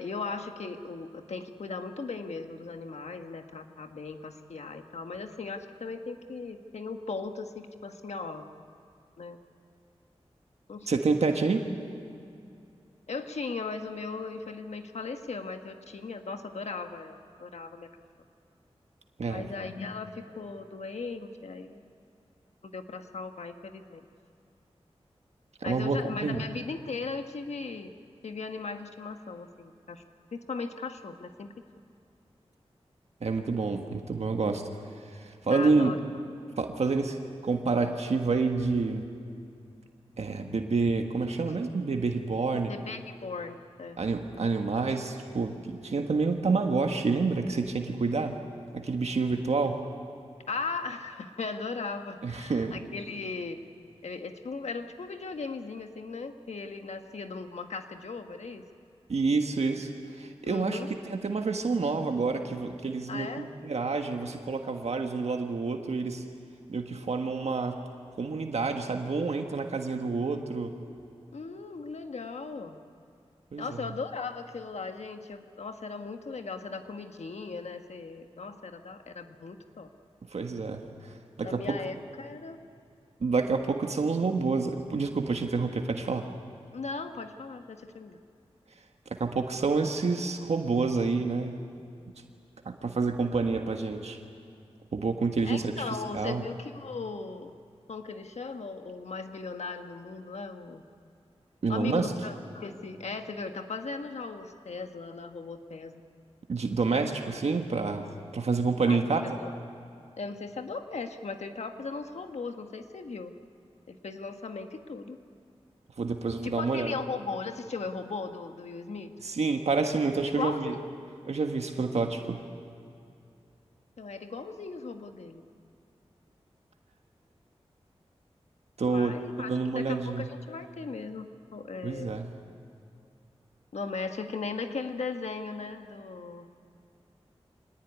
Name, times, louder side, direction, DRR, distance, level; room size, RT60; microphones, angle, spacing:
voice 1, 0.0-8.5 9.2-9.4 10.7-11.0 13.1-17.9 19.3-21.8 22.6-24.0 25.6-27.9 28.2-30.0 30.3-31.5 35.5-36.0 42.7-44.0 50.5-53.6 54.0-58.6 60.4-60.9 63.1-63.5 71.3-72.8 73.5-79.9 81.4-82.6 86.7-88.2 95.4-97.5 97.9-100.8 101.7-106.0 108.9-109.0 109.4-109.5 110.2-113.3 113.9-115.2 116.4-119.1 120.4-120.9 124.0-125.4 128.9-132.1 133.7-136.5, left 4 dB, 85° left, 6 dB, 1.4 m, -38 dB
voice 2, 10.9-11.6 19.2-19.5 25.6-26.4 33.2-34.6 34.9-35.9 36.6-37.2 37.4-39.0 40.2-42.7 44.0-48.4 48.7-49.8 52.2-52.7 59.1-66.2 66.7-67.8 68.2-70.8 73.5-73.6 80.3-81.8 83.2-86.3 89.1-91.6 92.6-94.2 94.9-95.8 96.1-96.4 101.6-102.1 106.5-108.0 108.3-109.2 116.0-116.9 119.2-120.7 121.3-122.4 128.8-130.3 131.8-132.3, right 4 dB, 80° right, 4 dB, 1.5 m, -28 dB
25.0 x 18.5 x 9.8 m, 2.4 s
wide cardioid pair, 90°, 11 cm